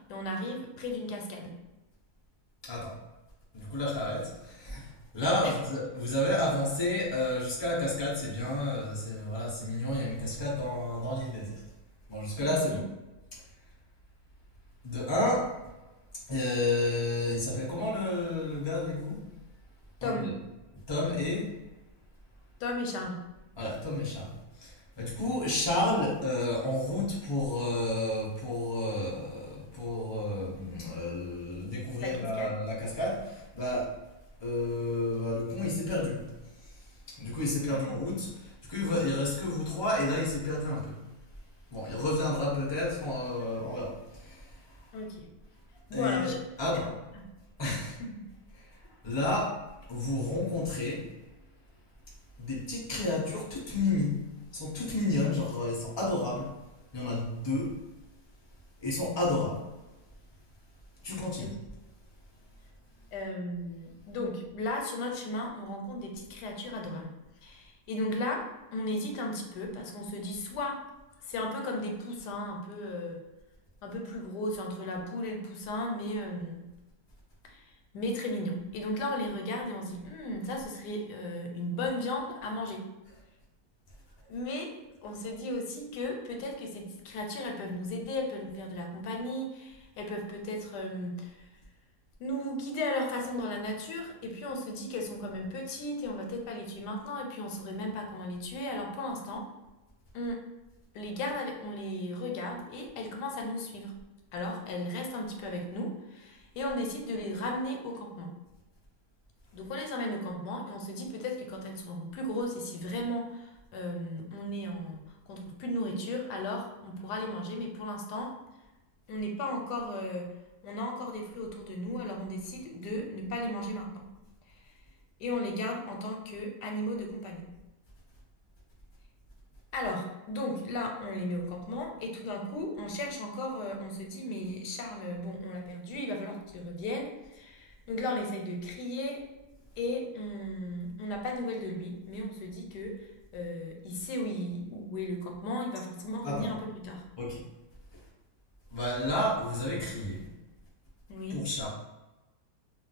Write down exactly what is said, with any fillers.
et on arrive près d'une cascade. Attends, du coup là je t'arrête. Là, vous avez avancé euh, jusqu'à la cascade, c'est bien, euh, c'est voilà, mignon, il y a une cascade dans, dans l'île déserte. Bon, jusque-là, c'est bon. De un, euh, il s'appelle comment le, le gars du coup? Tom. Tom et Tom et Charles. Voilà, Tom et Charles. Bah, du coup, Charles, euh, en route pour, euh, pour, euh, pour euh, euh, découvrir la cascade, la, la cascade bah, Euh, bah, le con il s'est perdu. Du coup il s'est perdu en route. Du coup il, va, il reste que vous trois et là il s'est perdu un peu. Bon, il reviendra peut-être. Euh, on verra. Ok. Voilà. Attends. Là vous rencontrez des petites créatures toutes mimi. Elles sont toutes mignonnes, genre elles sont adorables. Il y en a deux. Et ils sont adorables. Tu continues. Euh... Donc là, sur notre chemin, on rencontre des petites créatures adorables. Et donc là, on hésite un petit peu parce qu'on se dit soit c'est un peu comme des poussins, un peu, euh, un peu plus gros, c'est entre la poule et le poussin, mais, euh, mais très mignon. Et donc là, on les regarde et on se dit hm, ça, ce serait euh, une bonne viande à manger. Mais on se dit aussi que peut-être que ces petites créatures, elles peuvent nous aider, elles peuvent nous faire de la compagnie, elles peuvent peut-être... Euh, nous guider à leur façon dans la nature, et puis on se dit qu'elles sont quand même petites et on va peut-être pas les tuer maintenant, et puis on saurait même pas comment les tuer. Alors pour l'instant, on les garde, avec, on les regarde et elles commencent à nous suivre. Alors elles restent un petit peu avec nous et on décide de les ramener au campement. Donc on les emmène au campement et on se dit peut-être que quand elles sont plus grosses et si vraiment euh, on est en, qu'on trouve plus de nourriture, alors on pourra les manger, mais pour l'instant on n'est pas encore... Euh, on a encore des fruits autour de nous, alors on décide de ne pas les manger maintenant. Et on les garde en tant qu'animaux de compagnie. Alors, donc là, on les met au campement, et tout d'un coup, on cherche encore, euh, on se dit, mais Charles, bon, on l'a perdu, il va falloir qu'il revienne. Donc là, on essaye de crier, et on n'a pas de nouvelles de lui, mais on se dit que euh, il sait où, il, où est le campement, il va forcément revenir ah, un peu plus tard. Ok. Bah là, vous avez crié. Oui. Pour Charles.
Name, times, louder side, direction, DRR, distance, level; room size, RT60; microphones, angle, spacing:
voice 1, 0.1-1.5 5.4-5.6 12.4-12.8 20.0-20.3 22.6-23.2 32.0-32.5 37.7-37.9 44.9-45.2 45.9-46.4 46.7-47.2 61.4-61.5 63.1-67.1 67.4-70.8 71.2-73.2 73.8-76.7 77.5-82.8 84.3-84.8 85.0-91.3 92.2-99.5 100.1-100.4 100.9-103.9 104.3-108.3 109.5-115.0 115.3-118.4 119.1-120.3 120.6-124.0 125.2-127.5 129.7-139.3 139.8-147.0 151.1-151.4, left 1 dB, 85° left, 2 dB, 1.2 m, -35 dB
voice 2, 3.5-11.6 12.1-12.8 14.8-15.5 16.3-19.2 20.0-20.3 20.9-21.5 23.6-33.9 34.4-36.2 37.2-40.9 41.7-44.5 45.9-47.0 47.6-47.9 48.6-48.7 49.0-49.5 49.9-51.0 52.4-54.3 54.5-56.5 56.9-57.8 58.8-59.6 61.0-61.5 146.2-146.5 147.2-147.4 148.7-150.3 151.3-151.7, left 2 dB, 30° left, -4 dB, 0.4 m, -31 dB
2.5 x 2.3 x 4.0 m, 1.0 s
omnidirectional pair, 1.7 m